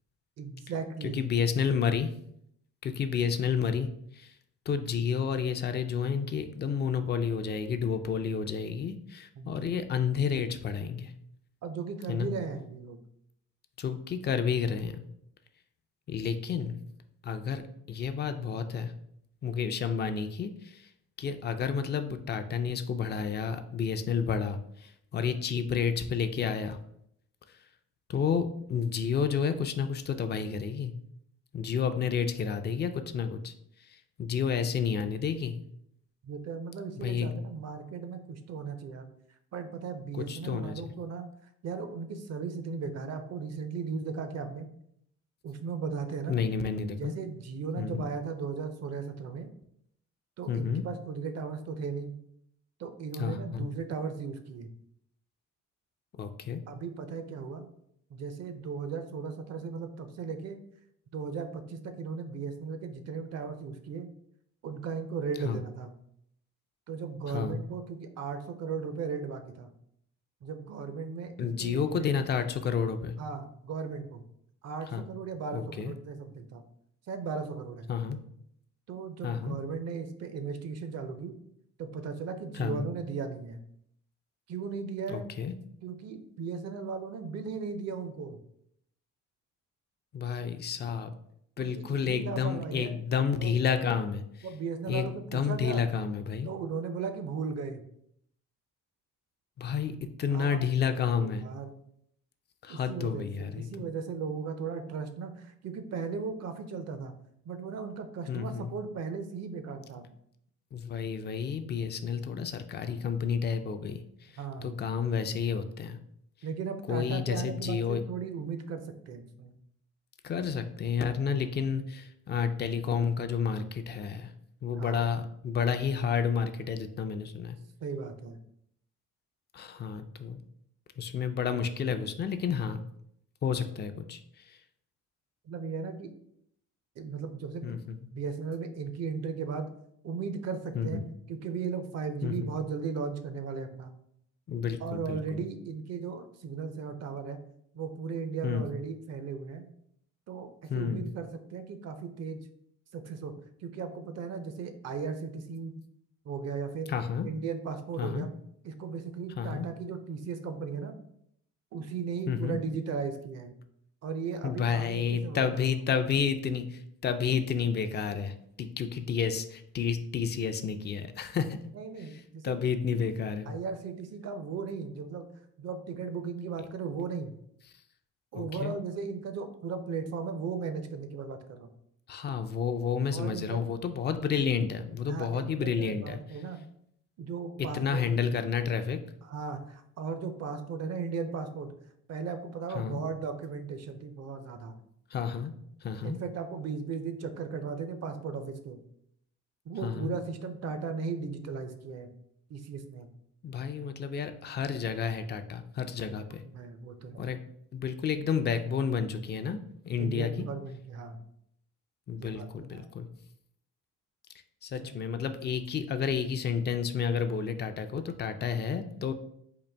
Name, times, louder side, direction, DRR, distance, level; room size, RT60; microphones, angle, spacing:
voice 1, 0.4-1.2 9.4-9.7 11.6-13.0 36.2-39.0 39.5-41.3 41.6-44.7 45.4-46.4 47.0-49.5 50.4-52.2 52.8-54.7 56.7-57.7 58.1-60.6 61.1-64.1 64.6-65.9 66.9-69.7 70.4-72.0 73.2-74.2 74.6-76.6 77.1-77.9 78.9-81.3 81.8-83.6 84.5-85.3 85.8-88.4 91.6-92.9 93.4-93.5 94.4-95.8 96.4-97.8 100.3-100.6 100.9-101.8 102.7-107.1 107.5-110.1 114.4-114.8 116.4-119.6 124.8-125.1 127.8-128.4 135.5-136.1 137.0-137.8 138.1-139.7 140.0-141.0 141.3-143.9 144.8-147.4 147.7-149.7 150.3-152.4 152.9-153.3 153.6-155.8 156.2-156.9 157.2-158.3 158.6-161.0 161.7-163.6 164.0-165.7 171.7-172.6 173.5-175.3 175.6-177.3 178.3-181.7 183.1-183.6 185.1-186.6 187.2-188.0 189.2-191.8 192.1-194.7 196.0-198.8 199.7-202.1 202.5-203.1 206.4-207.2 210.0-211.2 212.2-212.9 214.8-214.9, right 5 dB, 55° right, 9 dB, 0.6 m, -37 dB
voice 2, 1.1-2.1 2.8-4.3 4.7-11.1 12.1-12.3 13.8-15.0 16.1-16.8 17.2-17.6 17.9-18.9 19.4-20.9 21.2-26.8 28.1-30.9 31.5-33.5 33.9-35.5 37.0-37.4 40.1-40.9 46.3-47.1 47.8-48.0 50.5-50.8 53.2-53.7 56.2-56.6 65.4-65.6 67.3-67.6 71.4-73.1 74.9-75.0 75.5-75.9 77.9-78.2 79.2-79.6 82.5-82.9 85.1-85.5 90.1-91.1 91.6-94.5 94.9-96.5 99.6-99.9 100.2-101.4 102.6-103.7 108.3-108.7 110.7-114.3 114.6-116.0 116.9-118.0 120.2-124.3 124.6-127.6 129.5-130.4 131.0-132.8 133.4-134.6 137.6-138.0 140.7-141.0 142.2-142.5 144.5-145.4 148.4-148.6 150.7-151.0 156.9-157.3 158.0-158.3 159.4-159.7 162.3-162.6 164.4-171.6 172.0-172.1 172.4-173.5 178.3-178.7 182.1-186.2 187.6-189.0 192.7-193.0 195.1-195.5 195.8-196.2 199.8-200.1 203.4-206.4 207.2-207.4 207.7-209.6 209.9-210.4 212.1-213.1 214.6-219.1, left 7 dB, 35° left, 9 dB, 0.4 m, -30 dB
3.9 x 2.5 x 3.3 m, 0.71 s
cardioid pair, 90°, 30 cm